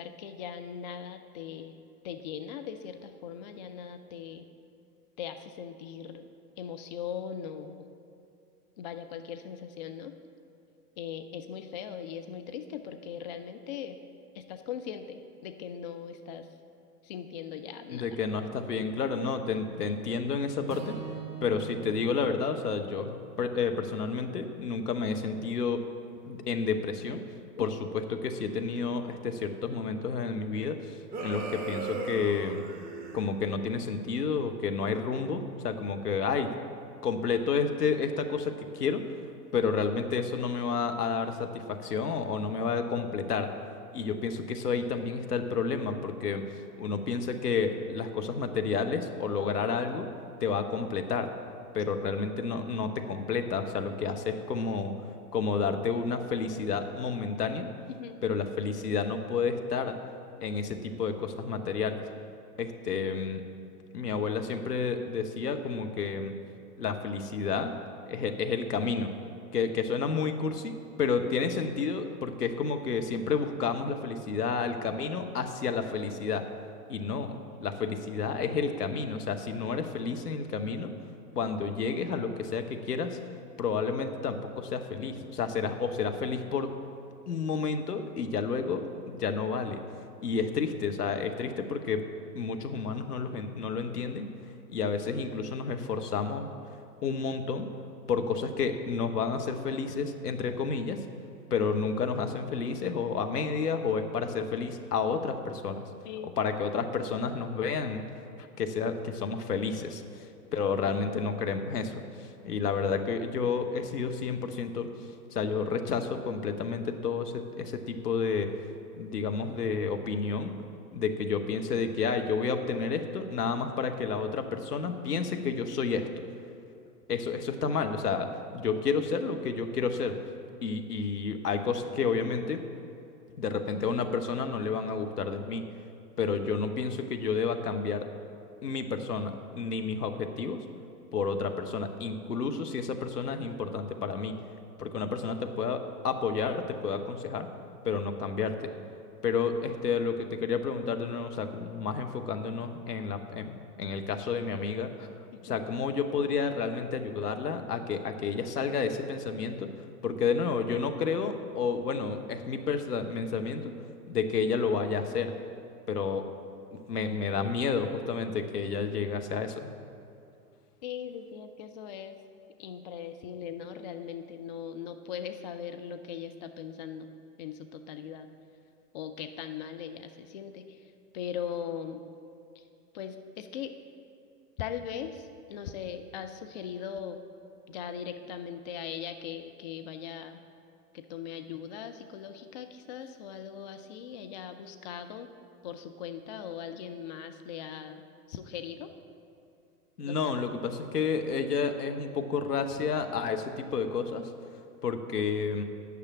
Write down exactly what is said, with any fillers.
que ya nada te, te llena de cierta forma, ya nada te, te hace sentir emoción o vaya cualquier sensación, ¿no? Eh, es muy feo y es muy triste porque realmente estás consciente de que no estás sintiendo ya nada. De que no estás bien, claro, no, te, te entiendo en esa parte, pero si te digo la verdad, o sea, yo eh, personalmente nunca me he sentido en depresión. Por supuesto que sí he tenido este, ciertos momentos en mi vida en los que pienso que como que no tiene sentido o que no hay rumbo, o sea, como que, ay, completo este, esta cosa que quiero, pero realmente eso no me va a dar satisfacción o, o no me va a completar. Y yo pienso que eso ahí también está el problema, porque uno piensa que las cosas materiales o lograr algo te va a completar, pero realmente no, no te completa, o sea, lo que hace es como... como darte una felicidad momentánea, uh-huh. pero la felicidad no puede estar en ese tipo de cosas materiales. Este, mi abuela siempre decía como que la felicidad es el, es el camino, que, que suena muy cursi, pero tiene sentido porque es como que siempre buscamos la felicidad, el camino hacia la felicidad, y no, la felicidad es el camino, o sea, si no eres feliz en el camino, cuando llegues a lo que sea que quieras, probablemente tampoco seas feliz, o sea, serás, o serás feliz por un momento y ya luego ya no vale. Y es triste, o sea, es triste porque muchos humanos no lo, no lo entienden y a veces incluso nos esforzamos un montón por cosas que nos van a hacer felices, entre comillas, pero nunca nos hacen felices o a medias, o es para hacer feliz a otras personas, sí. o para que otras personas nos vean que, sea, que somos felices, pero realmente no queremos eso. Y la verdad que yo he sido cien por ciento, o sea, yo rechazo completamente todo ese, ese tipo de, digamos, de opinión, de que yo piense de que, ay, yo voy a obtener esto nada más para que la otra persona piense que yo soy esto. Eso, eso está mal, o sea, yo quiero ser lo que yo quiero ser. Y, y hay cosas que obviamente de repente a una persona no le van a gustar de mí, pero yo no pienso que yo deba cambiar mi persona ni mis objetivos por otra persona, incluso si esa persona es importante para mí, porque una persona te puede apoyar, te puede aconsejar, pero no cambiarte. Pero este, lo que te quería preguntar de nuevo, o sea, más enfocándonos en, la, en, en el caso de mi amiga, o sea, ¿cómo yo podría realmente ayudarla a que, a que ella salga de ese pensamiento? Porque de nuevo, yo no creo, o bueno, es mi pensamiento de que ella lo vaya a hacer, pero me, me da miedo justamente que ella llegase a eso. Sí, sí, sí, es que eso es impredecible, ¿no? Realmente no, no puedes saber lo que ella está pensando en su totalidad o qué tan mal ella se siente. Pero, pues, es que tal vez, no sé, has sugerido ya directamente a ella que, que vaya, que tome ayuda psicológica quizás o algo así. ¿Ella ha buscado por su cuenta o alguien más le ha sugerido? No, lo que pasa es que ella es un poco reacia a ese tipo de cosas porque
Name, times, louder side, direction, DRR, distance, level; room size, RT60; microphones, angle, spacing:
voice 1, 0.0-1.8 2.0-4.5 5.2-6.3 6.6-7.8 8.8-10.1 11.0-14.0 14.3-16.5 17.0-18.1 19.8-19.9 27.6-27.7 57.9-58.2 106.0-106.3 155.5-155.6 170.8-172.2 172.6-177.1 177.4-178.3 178.9-182.0 182.6-182.7 182.9-183.7 184.6-187.2 187.7-190.4 190.9-195.3 195.6-198.9 200.1-200.3, left 8 dB, 30° left, 8 dB, 0.4 m, -39 dB
voice 2, 17.9-21.0 21.4-25.9 26.3-27.2 27.6-32.6 33.1-36.5 37.0-39.0 39.5-43.5 43.9-46.4 46.8-50.1 50.4-51.3 51.7-57.7 58.2-60.0 60.4-62.0 62.6-63.4 63.9-66.3 66.8-67.7 68.1-69.1 69.5-76.4 76.9-80.9 81.3-83.2 83.6-86.7 87.3-89.8 90.2-92.0 92.3-94.3 94.7-96.5 97.0-97.7 98.1-101.0 101.5-105.8 106.2-108.0 108.6-114.9 115.3-118.5 119.0-120.6 120.9-126.1 127.1-130.2 130.6-132.6 133.4-135.6 136.2-138.1 138.6-140.6 141.1-144.3 144.8-147.5 147.8-148.7 149.2-155.1 155.4-159.7 160.0-163.7 164.1-165.3 165.9-166.3 166.9-169.7 200.0-204.3 204.8-205.6, left 5 dB, 70° left, 6 dB, 1.1 m, -30 dB
Acoustic guitar / Strum, 20.7-25.0, right 5 dB, 35° right, 2.1 m, -44 dB
sound 1, 31.1-33.2, right 3 dB, 20° right, 1.3 m, -37 dB
9.5 x 6.7 x 8.5 m, 2.5 s
figure-of-eight pair, 100°, 48 cm